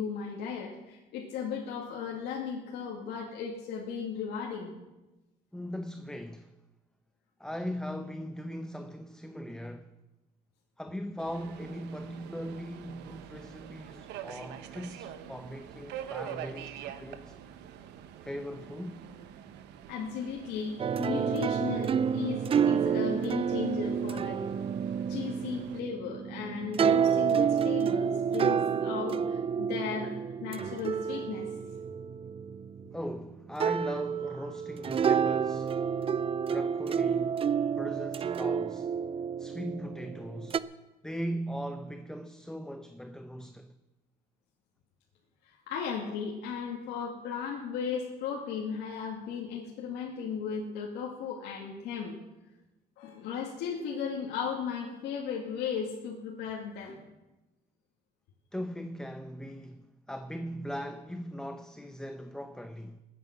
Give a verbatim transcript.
to my diet. It's a bit of a learning curve, but it's uh, been rewarding. Mm, that's great. I have been doing something similar. Have you found any particularly good recipes Próxima or tricks estación, for making Pedro de family Valdivia. meals flavorful? Absolutely. Nutritional yeast is a game changer for like cheesy flavor and roasting vegetables brings out their natural sweetness. Oh, I love roasting vegetables, broccoli, Brussels sprouts, sweet potatoes. They all become so much better roasted. I agree. And for plant-based protein, I have been experimenting with the tofu and thyme. I'm still figuring out my favorite ways to prepare them. Tofu can be a bit bland if not seasoned properly.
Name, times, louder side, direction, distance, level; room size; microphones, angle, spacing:
voice 1, 0.0-4.7 19.9-24.4 25.1-30.1 30.4-31.5 45.4-52.1 53.0-57.0, left 6 dB, 85° left, 2.5 m, -36 dB
voice 2, 5.5-6.5 7.4-10.0 10.8-17.3 18.2-19.1 32.9-35.8 36.5-37.5 37.8-38.9 39.4-40.6 41.0-43.7 58.5-63.0, equal, 5° left, 0.8 m, -39 dB
Subway metro underground, 11.2-25.8, right 10 dB, 90° right, 1.2 m, -46 dB
sound 1, 20.8-33.1 33.6-40.6, right 7 dB, 35° right, 0.5 m, -29 dB
21.0 x 9.4 x 6.1 m
cardioid pair, 110°, 17 cm